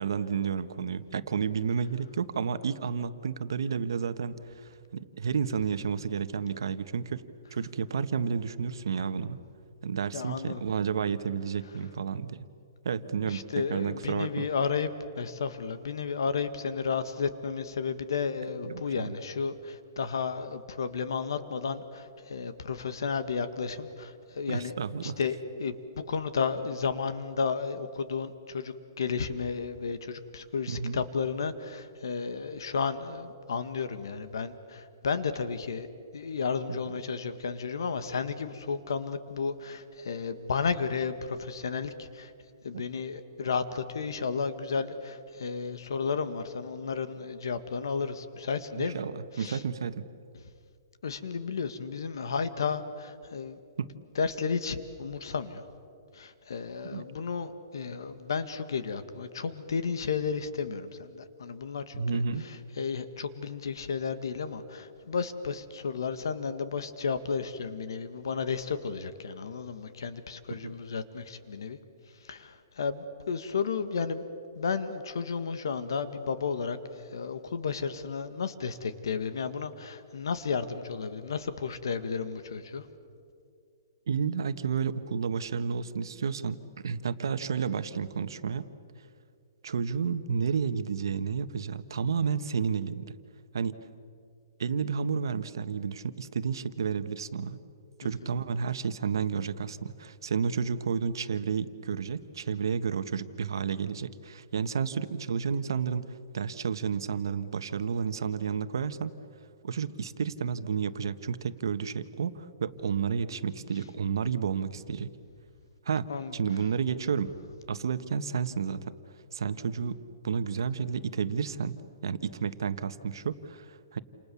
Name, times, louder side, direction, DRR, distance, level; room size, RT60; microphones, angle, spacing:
voice 1, 0.0-7.2 7.5-9.4 9.8-12.4 12.8-14.5 18.6-19.1 24.5-25.2 30.7-31.0 36.7-37.0 48.8-50.0 53.8-53.9 56.8-57.0 61.9-62.4 70.6-70.7 84.1-88.6 89.6-93.1 93.5-93.8 94.6-97.6 98.0-109.1 109.6-115.1 115.8-117.3 117.7-118.9 119.3-121.7 122.0-124.0, right 6 dB, 75° right, 11 dB, 1.4 m, -31 dB
voice 2, 10.1-10.6 13.3-14.9 15.2-24.8 25.0-35.9 36.1-42.3 42.6-49.0 49.4-49.6 51.0-53.6 54.2-55.6 56.1-71.8 72.3-74.2 74.6-82.8 116.1-116.3, left 5 dB, 80° left, 11 dB, 1.9 m, -33 dB
29.5 x 28.0 x 7.1 m, 2.4 s
hypercardioid pair, 175°, 2 cm